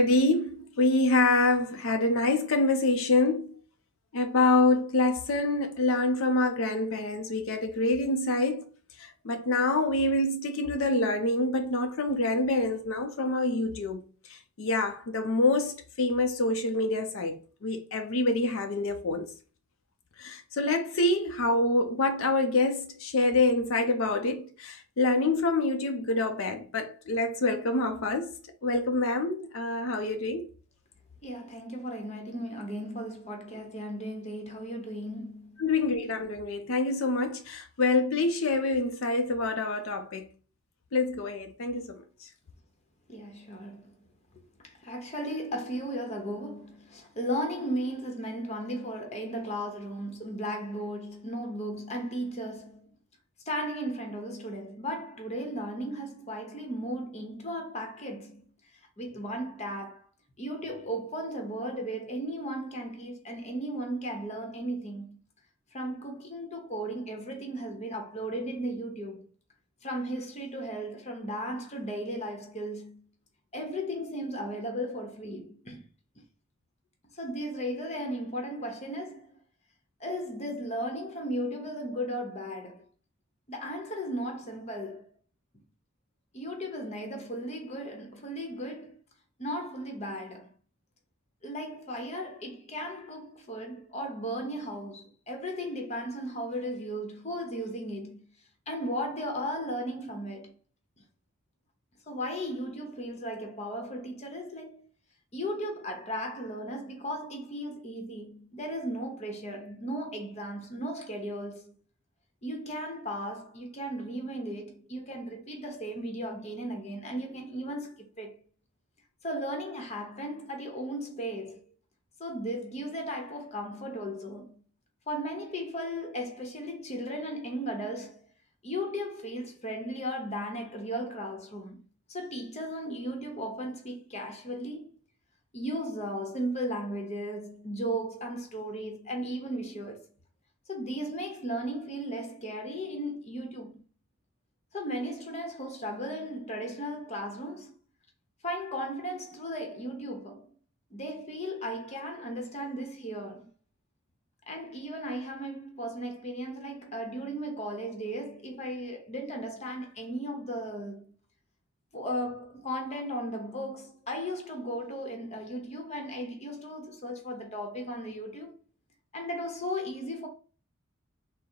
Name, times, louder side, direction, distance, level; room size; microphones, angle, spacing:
voice 1, 0.0-3.6 4.1-8.7 9.0-19.3 20.2-28.3 28.6-30.5 35.6-40.3 40.9-42.3, left 2 dB, 90° left, 0.5 m, -26 dB
voice 2, 31.2-35.6 43.1-44.0 44.3-52.9 53.4-58.4 58.7-60.1 60.4-65.2 65.7-69.3 69.8-73.0 73.5-75.9 77.2-79.4 80.0-82.8 83.5-85.1 86.3-89.0 89.4-90.5 91.4-98.2 98.7-100.6 102.1-104.9 105.3-111.8 112.4-118.3 119.2-121.6 122.2-124.6 125.1-128.2 128.6-131.8 132.1-135.0 135.5-140.0 140.7-143.8 144.7-147.7 148.4-150.5 150.9-153.5 154.5-161.1 161.9-168.6 169.1-170.3, equal, 35° left, 0.9 m, -36 dB
3.7 x 2.1 x 4.4 m
head